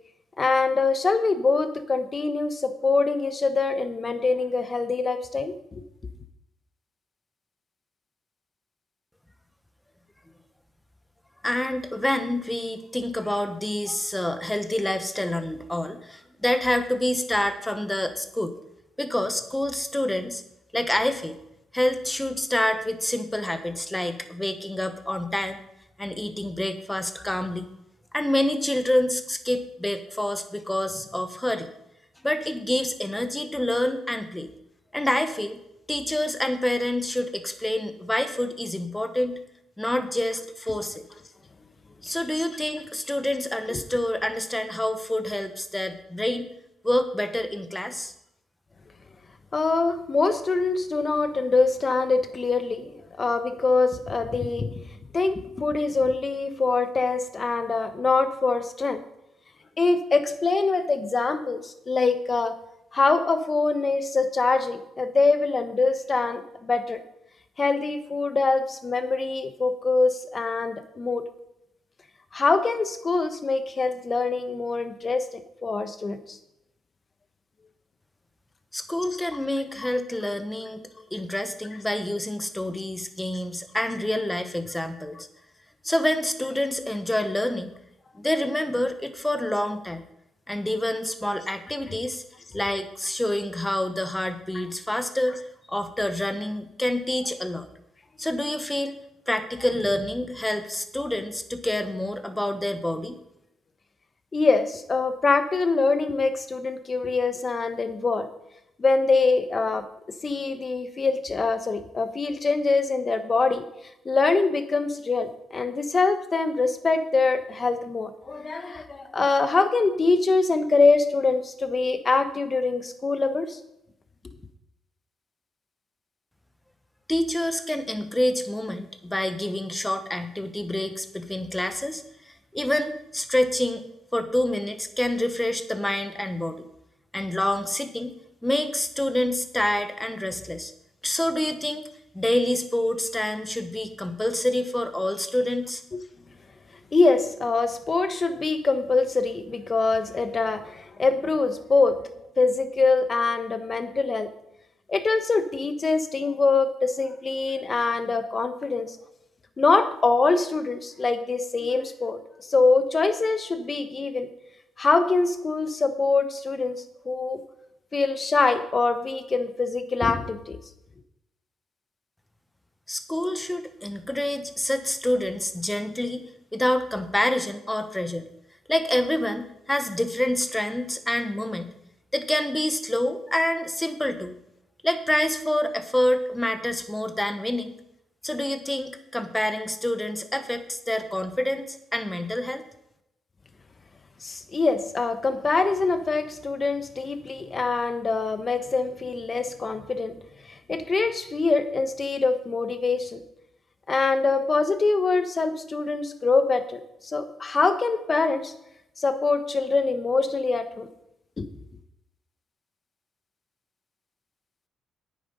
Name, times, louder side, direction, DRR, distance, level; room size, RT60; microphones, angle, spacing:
voice 1, 0.4-5.8 49.5-54.7 55.1-59.0 59.8-62.6 62.9-67.0 67.6-71.2 72.3-76.4 79.3-79.4 81.0-81.1 104.3-108.3 108.8-109.9 110.2-113.6 114.0-123.6 145.9-146.0 146.9-152.0 152.4-154.3 154.9-159.0 159.6-164.3 164.8-167.4 167.9-170.6 194.2-200.2 200.5-203.2 203.9-208.5 209.0-210.9 211.4-211.5, left 3 dB, 35° left, 9 dB, 1.2 m, -24 dB
voice 2, 11.4-18.6 19.0-20.4 20.7-21.4 21.7-25.6 26.0-27.7 28.1-31.7 32.2-34.5 34.9-35.6 35.9-39.4 39.8-41.0 42.0-46.5 46.8-48.1 78.7-80.8 81.1-85.3 85.8-87.7 88.2-90.0 90.5-92.2 92.5-95.4 95.7-97.7 98.2-99.0 99.3-103.2 127.1-133.8 134.1-136.6 137.1-138.2 138.4-140.7 141.0-141.8 142.1-145.8 172.9-176.2 176.5-178.2 178.7-181.7 182.1-184.3 184.8-187.8 188.2-192.6, left 1 dB, 10° left, 9 dB, 1.2 m, -27 dB
9.2 x 8.8 x 5.4 m, 0.82 s
cardioid pair, 90°, 0 cm